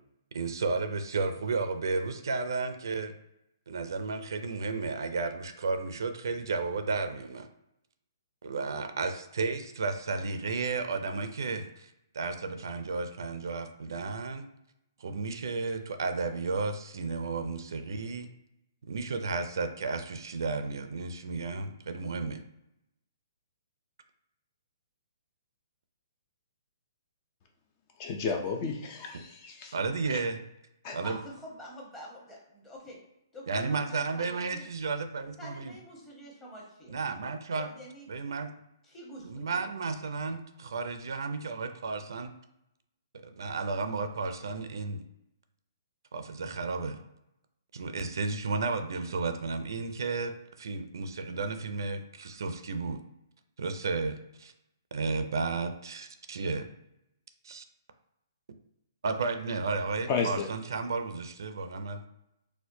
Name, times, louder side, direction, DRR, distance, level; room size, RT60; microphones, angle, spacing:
voice 1, 0.3-3.1 3.7-7.5 8.4-14.5 15.0-18.3 18.8-22.4 29.7-30.4 30.9-31.2 33.5-35.7 36.9-37.7 38.1-38.5 39.2-42.3 43.2-45.0 46.1-47.0 47.7-53.0 53.6-54.5 54.9-56.7 57.4-57.6 59.0-62.0, right 4 dB, 75° right, 8 dB, 0.4 m, -33 dB
voice 2, 28.0-29.7 30.1-30.2 30.8-31.0 60.1-60.5, left 5 dB, 30° left, 3 dB, 0.4 m, -32 dB
voice 3, 31.0-33.0 33.3-34.6 35.4-37.0 37.6-38.2 38.8-39.6, equal, 10° left, -3 dB, 0.9 m, -47 dB
4.3 x 2.2 x 2.7 m, 0.83 s
hypercardioid pair, 155°, 2 cm